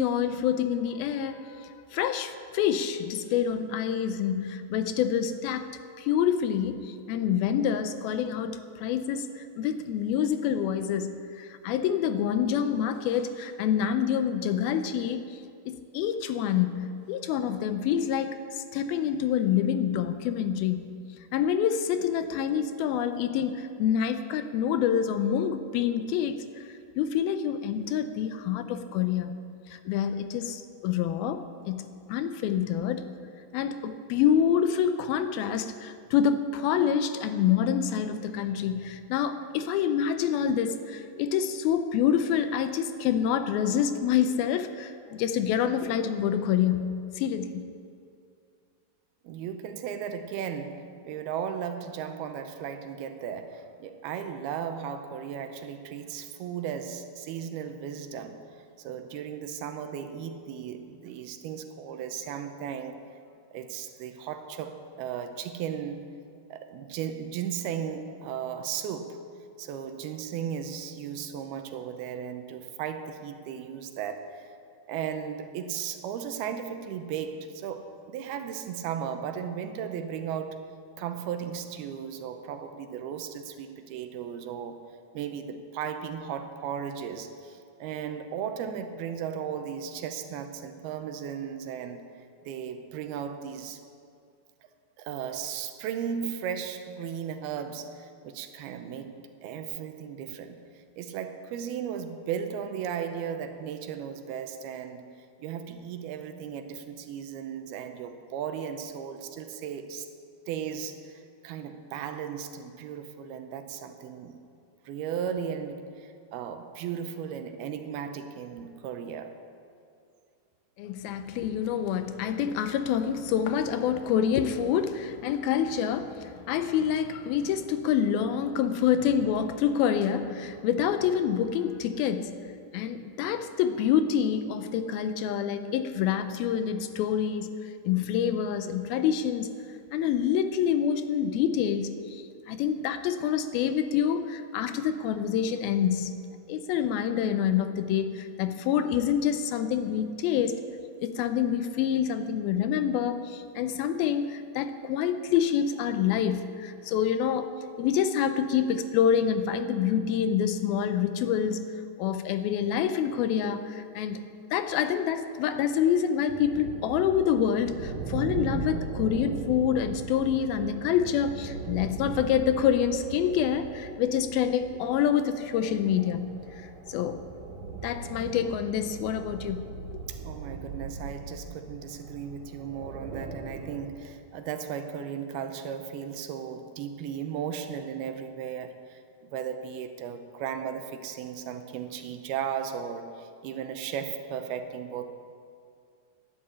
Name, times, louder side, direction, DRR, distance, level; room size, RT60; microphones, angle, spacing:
voice 1, 0.0-5.7 6.0-21.0 21.3-29.4 29.7-31.8 32.1-33.1 33.5-47.7 120.8-132.4 132.7-139.5 139.9-146.1 146.5-150.6 151.0-157.5 157.8-164.2 164.5-177.2 177.8-179.6 179.9-180.0, left 8 dB, 80° left, 9 dB, 2.4 m, -27 dB
voice 2, 49.2-58.4 58.8-63.0 63.5-66.1 66.5-69.3 69.6-74.5 74.9-80.6 81.0-84.8 85.1-92.1 92.5-93.8 95.0-99.1 99.4-105.1 105.4-110.1 110.5-114.4 114.9-119.4 180.1-195.3, right 8 dB, 85° right, 8 dB, 2.7 m, -36 dB
sound 1, 166.3-183.9, right 4 dB, 60° right, 2.0 m, -39 dB
11.0 x 10.5 x 8.7 m, 2.4 s
omnidirectional pair, 4.4 m